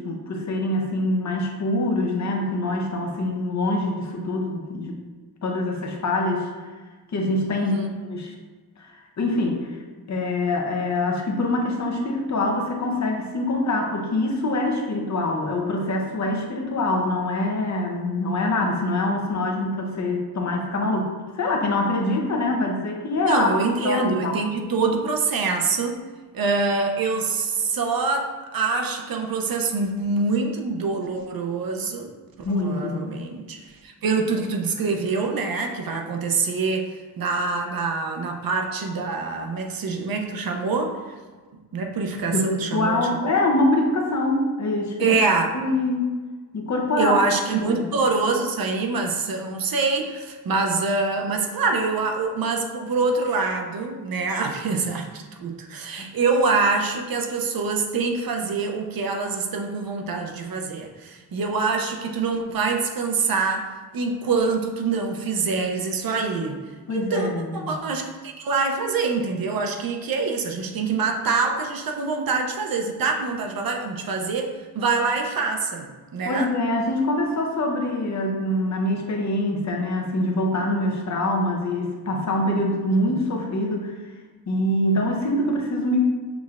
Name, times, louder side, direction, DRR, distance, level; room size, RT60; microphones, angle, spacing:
voice 1, 0.0-4.9 5.4-6.5 7.1-7.8 8.1-8.3 8.8-9.7 10.1-23.5 23.8-24.4 32.4-33.0 42.3-45.2 45.5-46.2 46.5-47.2 47.7-47.8 56.0-56.1 66.9-67.7 76.3-83.9 84.5-86.0, left 2 dB, 45° left, 1 dB, 0.6 m, -24 dB
voice 2, 7.5-7.9 23.2-26.0 26.3-32.1 32.6-36.9 37.2-41.2 41.7-43.3 45.0-45.5 47.0-66.6 66.9-76.5, right 4 dB, 65° right, 3 dB, 0.6 m, -25 dB
6.0 x 3.1 x 2.4 m, 1.4 s
wide cardioid pair, 160°, 39 cm